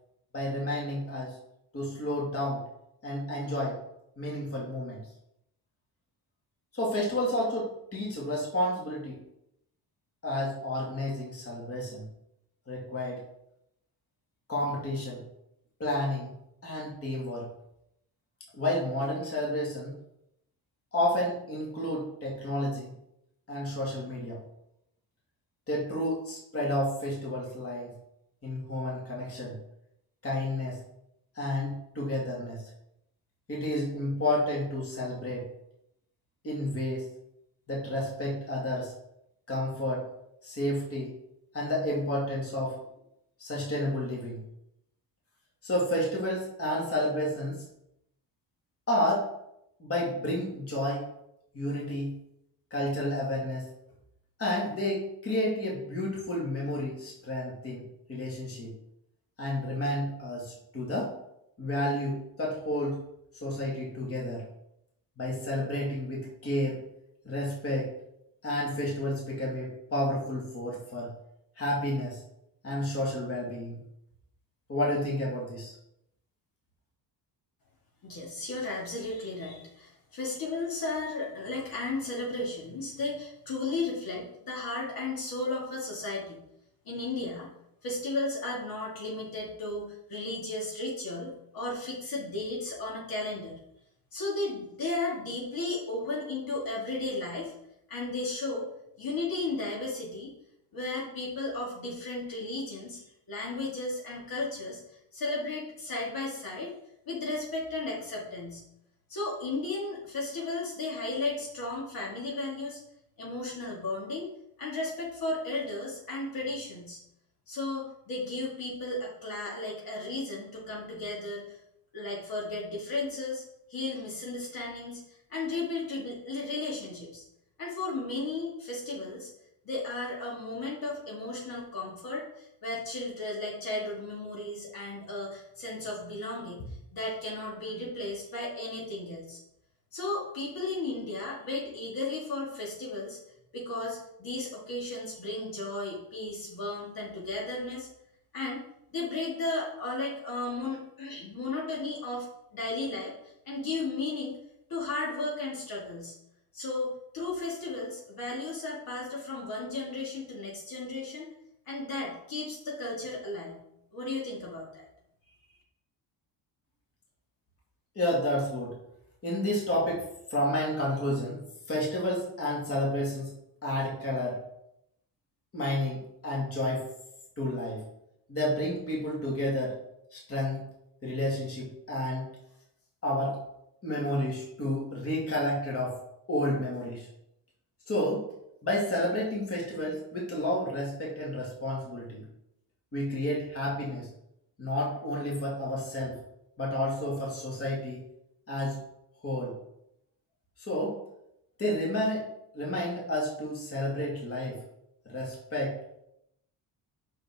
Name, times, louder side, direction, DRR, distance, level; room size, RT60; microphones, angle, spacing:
voice 1, 0.3-1.4 1.7-2.7 3.0-3.8 4.2-5.0 6.7-9.2 10.2-12.1 12.7-13.2 14.5-15.2 15.8-16.4 16.6-17.5 18.5-19.9 20.9-22.9 23.5-24.4 25.7-27.9 28.4-29.6 30.2-30.8 31.4-32.6 33.5-35.5 36.4-37.1 37.7-38.9 39.5-40.1 40.4-41.2 41.5-42.8 43.4-44.4 45.6-47.6 48.9-49.3 49.8-51.0 51.5-52.1 52.7-53.7 54.4-57.8 58.1-58.7 59.4-61.2 61.6-63.0 63.4-64.4 65.2-66.8 67.2-67.9 68.4-71.1 71.6-72.2 72.6-73.8 74.7-75.7 168.0-168.8 169.2-170.0 170.3-171.4 171.7-173.3 173.6-174.4 175.5-176.9 177.4-177.8 178.3-179.8 180.1-180.7 181.0-182.3 183.0-183.4 183.8-186.0 186.3-187.1 187.9-188.3 188.6-192.2 192.9-194.1 194.6-196.2 196.6-198.0 198.5-198.8 199.2-199.6 200.6-201.0 201.6-202.3 202.5-204.6 205.1-205.8, left 1 dB, 30° left, -3 dB, 2.4 m, -31 dB
voice 2, 78.0-86.4 86.8-87.5 87.8-93.5 94.1-97.5 97.9-98.7 99.0-100.3 100.7-103.0 103.3-106.7 107.1-108.6 109.1-112.8 113.2-114.3 114.6-117.0 117.5-121.6 121.9-123.4 123.7-127.2 127.6-129.3 129.6-139.4 139.9-143.2 143.5-147.9 148.3-148.7 148.9-152.3 152.5-153.1 153.5-154.4 154.7-156.1 156.5-161.3 161.7-163.6 163.9-164.8 165.3-165.6, left 2 dB, 55° left, -3 dB, 2.3 m, -34 dB
8.8 x 6.2 x 3.7 m, 0.78 s
cardioid pair, 160°, 43 cm